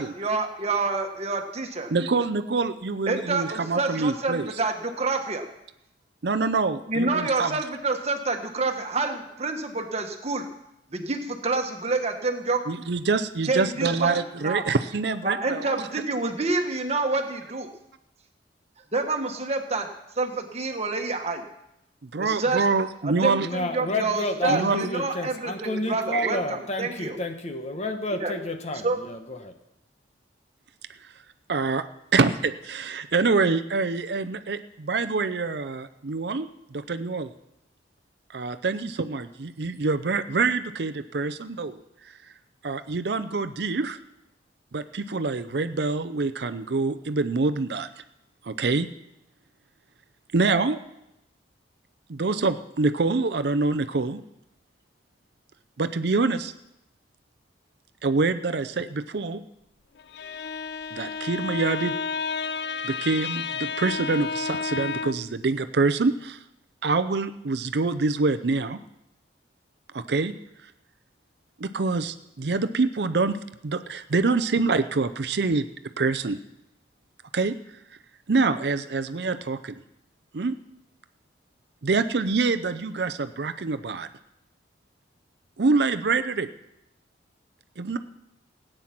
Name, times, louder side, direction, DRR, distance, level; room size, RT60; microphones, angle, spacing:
voice 1, 0.0-1.9 3.1-5.5 6.9-10.5 10.9-12.6 13.4-14.6 15.2-17.7 18.9-19.9 20.2-21.4 22.2-22.6 23.0-27.2 28.2-28.3 28.8-29.0, right 3 dB, 35° right, 5 dB, 1.4 m, -28 dB
voice 2, 1.9-4.5 6.2-7.6 12.7-15.8 22.0-23.5 24.5-24.9 26.1-26.3 31.0-31.1 31.5-31.8 32.1-37.3 38.3-41.8 42.0-42.1 42.6-44.0 44.7-47.9 48.4-48.9 50.3-50.8 52.1-54.2 55.8-56.5 58.0-59.4 60.9-61.9 62.8-66.4 66.8-68.8 69.9-70.3 71.6-73.4 73.6-75.6 76.0-76.4 77.3-77.5 78.3-79.7 80.3-80.5 81.8-84.1 85.6-86.5 87.8-88.0, right 3 dB, 60° right, 11 dB, 0.6 m, -25 dB
voice 3, 23.4-29.6, left 1 dB, 35° left, 7 dB, 1.1 m, -30 dB
Bowed string instrument, 60.0-65.3, left 5 dB, 60° left, 0.4 m, -31 dB
17.0 x 9.1 x 6.0 m, 0.85 s
head